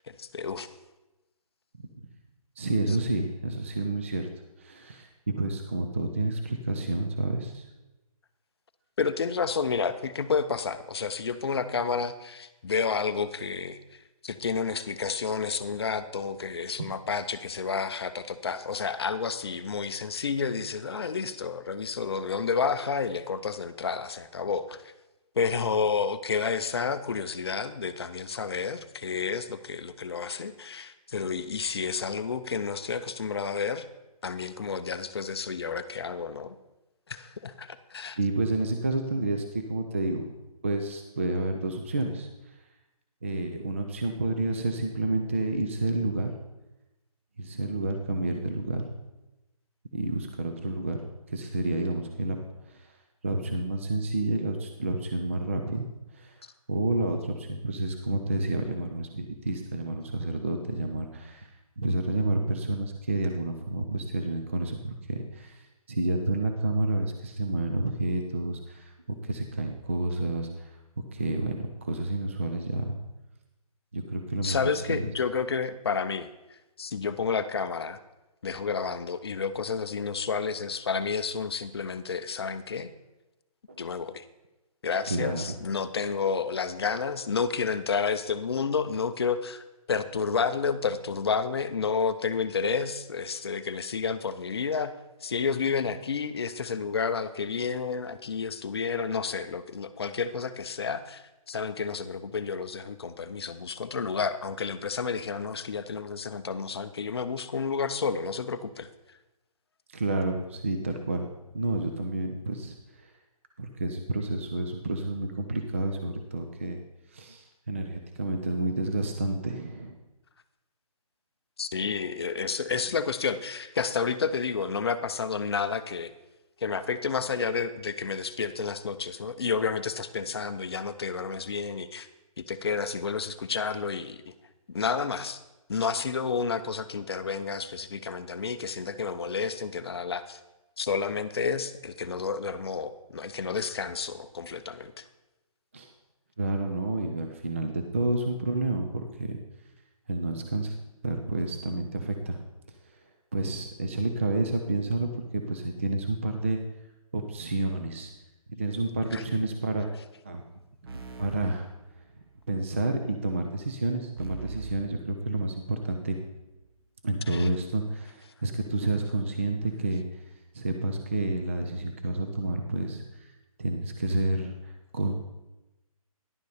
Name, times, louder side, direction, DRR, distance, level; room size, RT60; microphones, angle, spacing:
voice 1, 0.1-0.7 9.0-24.9 25.4-33.9 34.2-36.6 37.1-38.2 74.4-76.3 76.8-78.0 78.4-82.9 83.8-84.2 84.8-94.9 95.2-108.9 121.6-126.1 126.6-132.1 132.4-134.3 134.7-135.4 135.7-140.4 140.8-145.0 159.1-159.2 167.3-167.5, left 5 dB, 45° left, 12 dB, 0.5 m, -30 dB
voice 2, 2.6-4.3 4.6-7.7 16.8-16.9 38.2-40.3 40.6-42.6 43.2-46.4 47.4-48.9 49.9-53.0 53.2-55.9 56.1-56.4 56.7-61.5 61.8-70.7 71.1-73.0 73.9-75.0 83.7-83.8 85.1-85.6 109.9-111.3 111.5-113.1 113.6-116.8 117.1-120.0 145.7-145.9 146.4-149.4 150.1-150.8 151.0-152.4 152.8-153.0 153.3-156.6 157.1-158.1 158.5-159.9 160.2-160.4 161.1-161.7 162.2-166.2 167.0-170.2 170.5-173.3 173.6-175.1, right 2 dB, 20° right, 4 dB, 0.4 m, -30 dB
Reker Bass Stabs, 160.9-162.5 164.2-165.9, right 4 dB, 40° right, 1.0 m, -42 dB
10.5 x 6.7 x 4.9 m, 1.0 s
hypercardioid pair, 170°, 19 cm